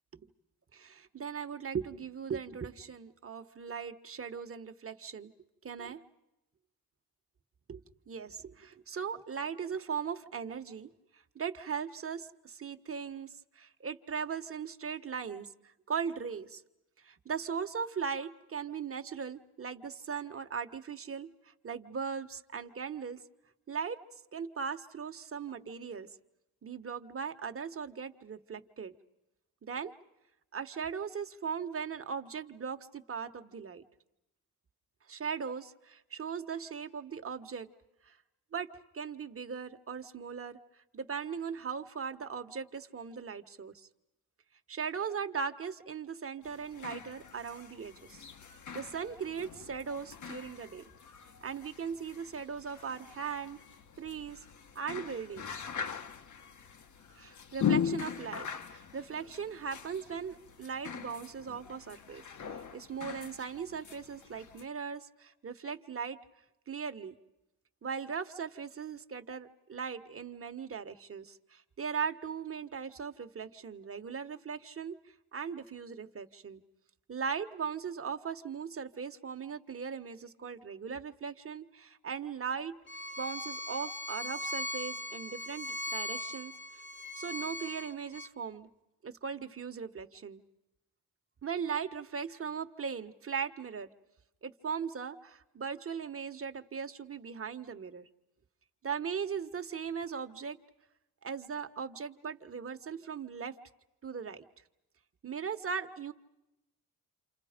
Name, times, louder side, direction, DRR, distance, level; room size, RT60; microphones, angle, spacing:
voice 1, 0.7-5.3 5.6-6.0 7.7-7.8 8.1-10.9 11.3-16.6 17.0-23.2 23.7-24.0 24.3-26.1 26.6-28.9 29.6-29.9 30.5-33.8 35.1-37.7 38.0-38.2 38.5-40.6 40.9-43.9 44.7-48.2 48.7-50.8 51.4-53.6 54.0-54.4 54.7-55.4 57.1-62.2 62.5-66.2 66.7-67.1 67.8-75.0 75.3-76.6 77.1-82.7 83.2-86.8 87.1-88.7 89.0-90.4 91.4-93.9 94.4-98.1 98.8-100.6 101.2-103.5 104.0-104.4 105.2-106.1, right 6 dB, 35° right, 7 dB, 1.5 m, -39 dB
sound 1, 46.4-64.7, left 8 dB, 50° left, 1.4 m, -40 dB
Bowed string instrument, 82.9-88.3, left 1 dB, 30° left, 1.4 m, -39 dB
28.5 x 28.5 x 5.2 m, 0.94 s
cardioid pair, 80°, 37 cm